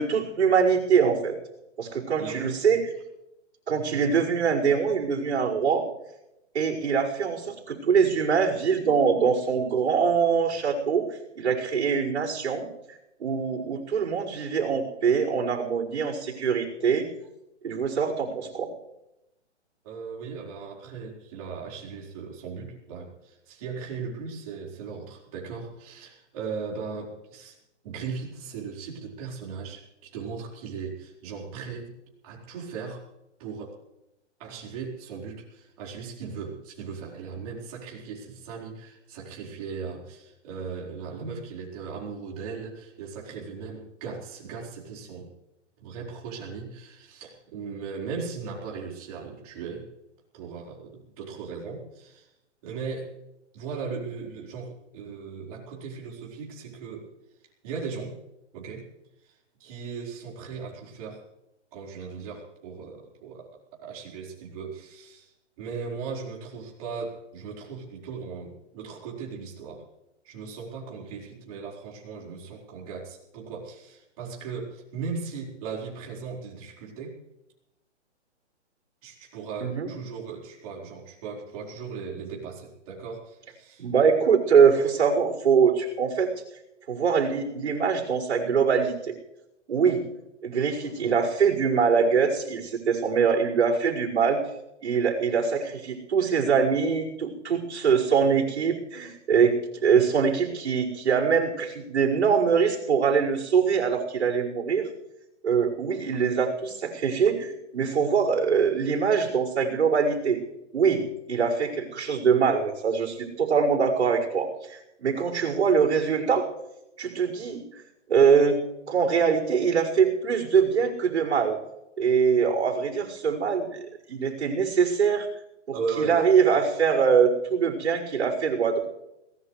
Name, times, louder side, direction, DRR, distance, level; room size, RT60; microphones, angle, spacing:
voice 1, 0.0-1.4 1.8-2.9 3.7-5.8 6.5-11.1 11.3-12.7 13.2-17.1 17.6-18.7 79.6-79.9 83.8-86.3 86.9-89.1 89.7-90.0 90.4-94.4 94.8-99.6 99.8-104.9 105.4-110.4 110.7-111.0 111.3-116.5 117.0-117.8 118.1-118.6 118.9-121.6 122.0-125.3 125.7-128.8, right 6 dB, 70° right, -6 dB, 5.2 m, -23 dB
voice 2, 19.8-27.6 27.8-31.9 32.2-33.0 33.4-33.7 34.4-45.3 45.8-49.9 50.3-52.3 52.6-53.1 53.5-57.1 57.6-58.1 58.5-58.8 59.2-59.3 59.6-61.2 61.7-63.5 63.8-65.3 65.6-69.8 70.2-77.2 79.0-83.8 88.4-88.5 125.7-126.2, right 5 dB, 30° right, -3 dB, 4.5 m, -37 dB
22.0 x 18.5 x 3.3 m, 0.89 s
hypercardioid pair, 165°, 36 cm